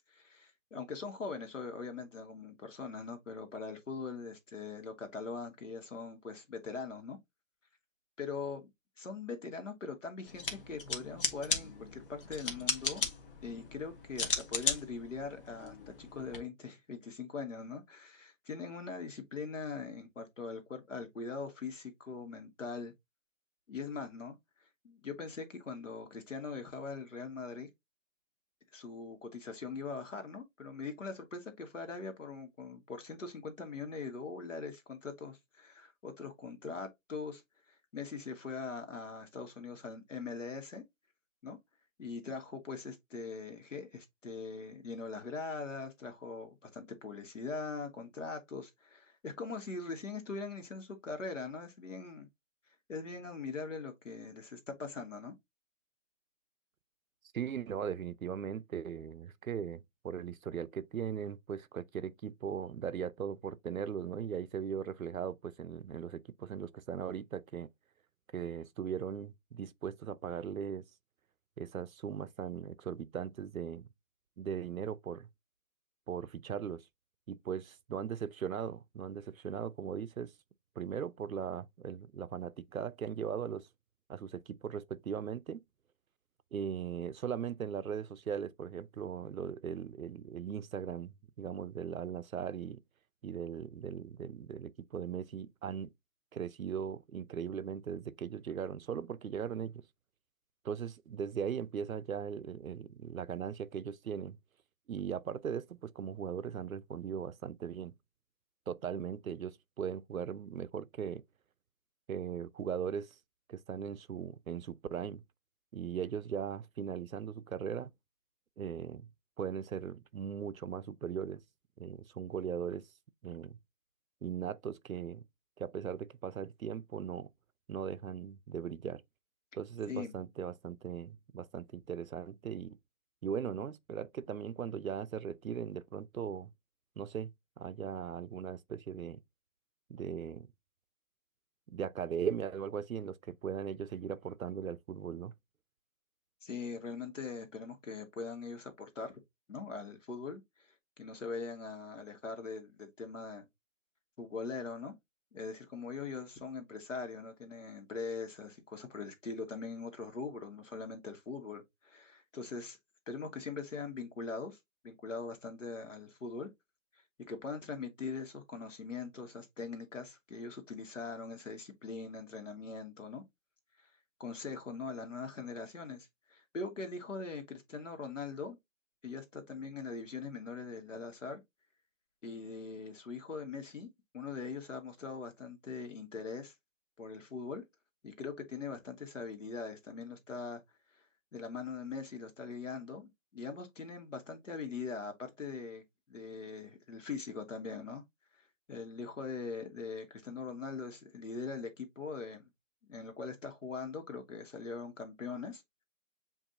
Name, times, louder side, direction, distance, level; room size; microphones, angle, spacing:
voice 1, 0.1-7.2 8.2-8.7 9.0-13.1 13.4-22.9 23.7-24.3 24.8-27.7 28.7-37.4 37.9-40.8 41.4-41.6 42.0-52.3 52.9-55.3 129.9-130.1 146.4-149.2 149.5-150.4 151.0-153.5 154.2-154.9 155.3-162.8 163.1-164.6 164.8-166.5 167.3-173.2 174.2-178.6 179.0-181.4 182.2-183.9 184.1-186.5 187.0-187.6 188.0-190.6 191.3-195.8 196.1-198.0 198.7-202.5 202.9-205.6, left 4 dB, 65° left, 1.7 m, -42 dB
sound 1, 10.3-16.4, left 4 dB, 40° left, 1.1 m, -37 dB
voice 2, 57.3-67.7 68.3-70.9 71.6-73.9 74.4-75.3 76.1-76.8 77.3-80.3 80.8-83.7 84.1-85.6 86.5-92.8 93.2-95.9 96.3-99.8 100.6-104.4 104.9-107.9 108.7-111.2 112.1-113.2 113.5-115.2 115.7-117.9 118.6-119.1 119.4-121.4 121.8-122.9 123.2-123.6 124.2-125.2 125.6-127.3 127.7-129.0 129.5-132.8 133.2-136.5 137.0-139.2 139.9-140.5 141.7-145.3, right 8 dB, 85° right, 0.7 m, -39 dB
7.2 x 2.7 x 2.7 m
figure-of-eight pair, 150°, 40 cm